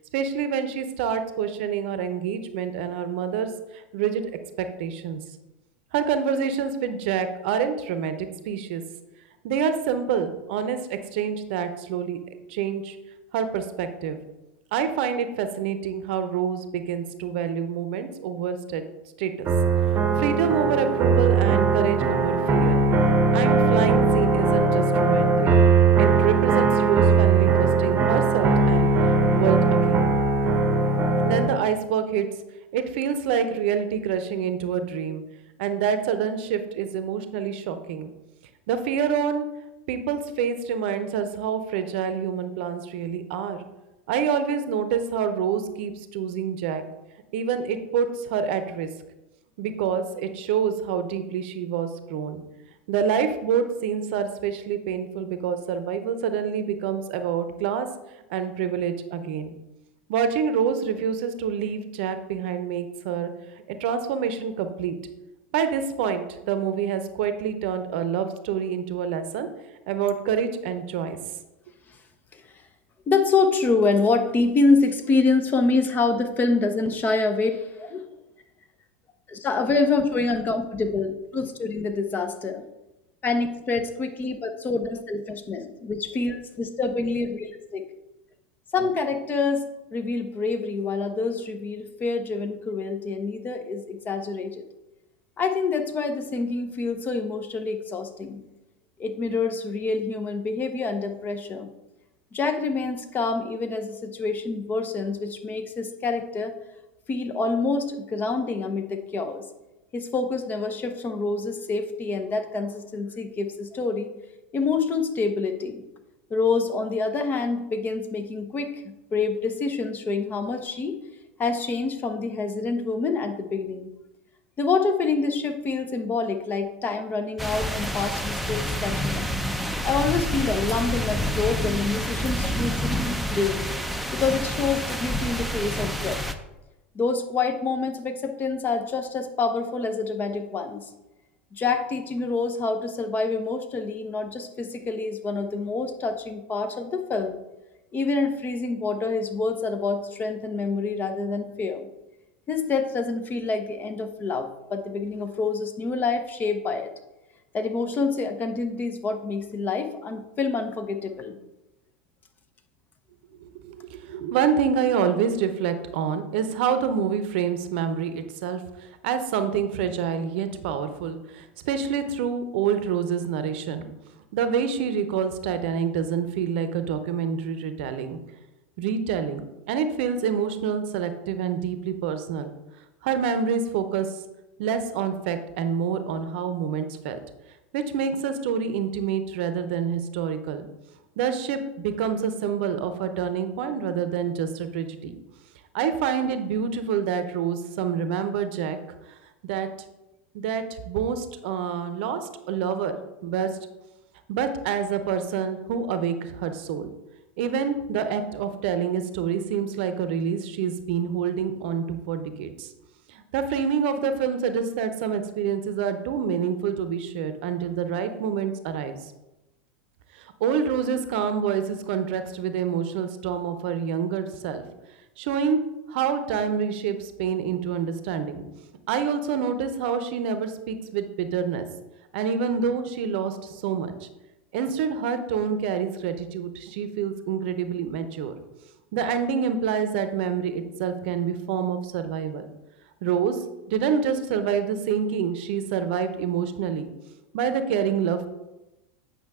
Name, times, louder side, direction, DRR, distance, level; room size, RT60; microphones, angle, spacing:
voice 1, 0.1-4.3 4.6-5.2 5.9-8.8 9.4-12.2 12.5-13.0 13.3-14.2 14.7-18.8 19.2-19.5 20.2-22.8 23.3-25.5 26.0-30.1 31.2-32.3 32.7-35.2 35.6-38.1 38.7-39.5 39.9-43.6 44.1-46.8 47.3-48.9 49.6-52.4 52.9-57.9 58.3-59.5 60.1-63.3 63.7-65.0 65.5-69.5 69.9-71.2 163.4-173.9 174.3-178.2 178.8-182.5 183.0-184.1 184.6-187.2 187.7-190.7 191.2-195.2 195.7-198.8 199.4-199.7 200.3-202.2 202.5-203.0 203.2-203.5 204.3-206.9 207.4-212.7 213.1-219.0 220.2-224.6 225.2-225.6 225.9-228.4 228.9-231.7 232.1-234.1 234.5-238.3 238.9-242.4 243.0-243.4 243.7-246.9 247.3-248.3, right 7 dB, 65° right, 10 dB, 0.7 m, -27 dB
sound 1, 19.5-31.5, right 4 dB, 30° right, 0.9 m, -20 dB
voice 2, 73.1-78.0 79.3-82.7 83.2-87.8 88.7-89.6 89.9-94.6 95.4-98.4 99.0-101.7 102.3-106.5 107.1-109.5 109.9-114.1 114.5-115.8 116.3-121.0 121.4-123.9 124.6-129.2 129.8-133.7 134.1-136.2 136.9-140.9 141.5-147.4 147.9-151.9 152.5-156.9 157.5-161.4, left 4 dB, 30° left, 8 dB, 0.9 m, -26 dB
sound 2, 127.4-136.3, equal, ahead, 0.7 m, -28 dB
8.4 x 5.5 x 3.6 m, 0.98 s
hypercardioid pair, 85°, 7 cm